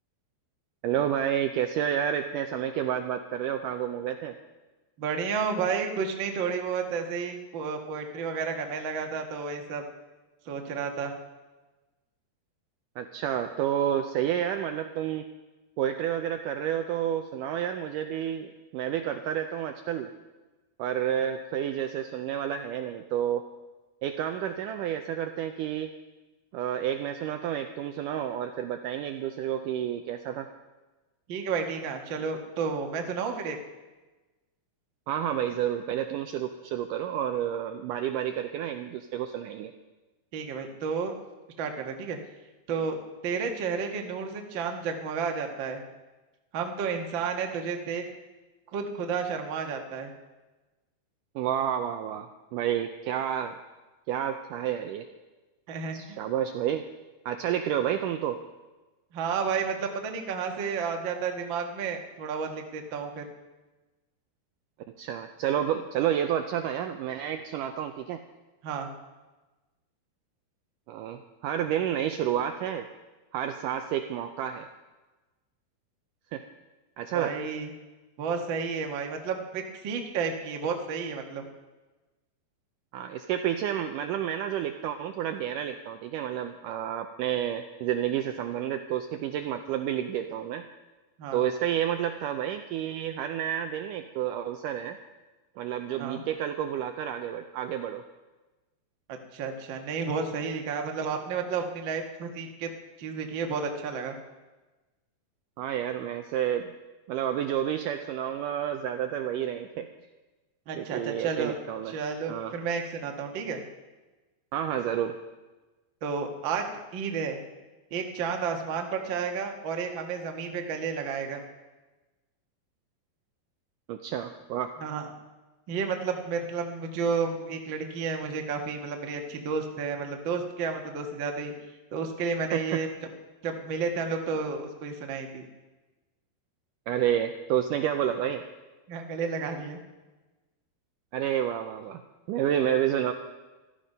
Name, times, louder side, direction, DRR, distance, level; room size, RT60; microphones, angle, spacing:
voice 1, 0.8-4.4 13.0-15.2 15.8-20.1 20.8-23.5 24.0-25.9 26.5-30.5 35.1-39.7 51.4-52.3 52.5-53.6 54.1-55.1 55.9-56.8 57.3-58.4 65.0-68.2 70.9-72.9 73.3-74.7 76.3-76.5 77.0-77.4 82.9-90.6 91.3-95.0 95.6-98.0 105.6-106.7 107.1-109.9 110.8-111.9 112.3-112.5 114.5-115.2 123.9-124.7 132.5-132.8 136.9-138.4 141.1-142.0 142.3-143.1, right 10 dB, 85° right, 7 dB, 1.9 m, -30 dB
voice 2, 5.0-9.8 10.4-11.1 31.3-33.6 40.3-41.1 41.6-42.2 42.7-45.8 46.5-48.0 48.7-50.1 55.7-56.2 59.1-63.3 68.6-68.9 77.1-77.7 78.2-81.4 91.2-91.4 96.0-96.2 99.1-102.7 103.0-104.1 110.7-111.5 111.9-113.6 116.0-116.7 116.9-117.4 117.9-121.4 124.8-125.1 125.7-131.5 131.9-132.9 133.4-135.5 138.9-139.8, right 5 dB, 65° right, 3 dB, 1.2 m, -31 dB
15.0 x 13.0 x 5.4 m, 1.2 s
omnidirectional pair, 4.4 m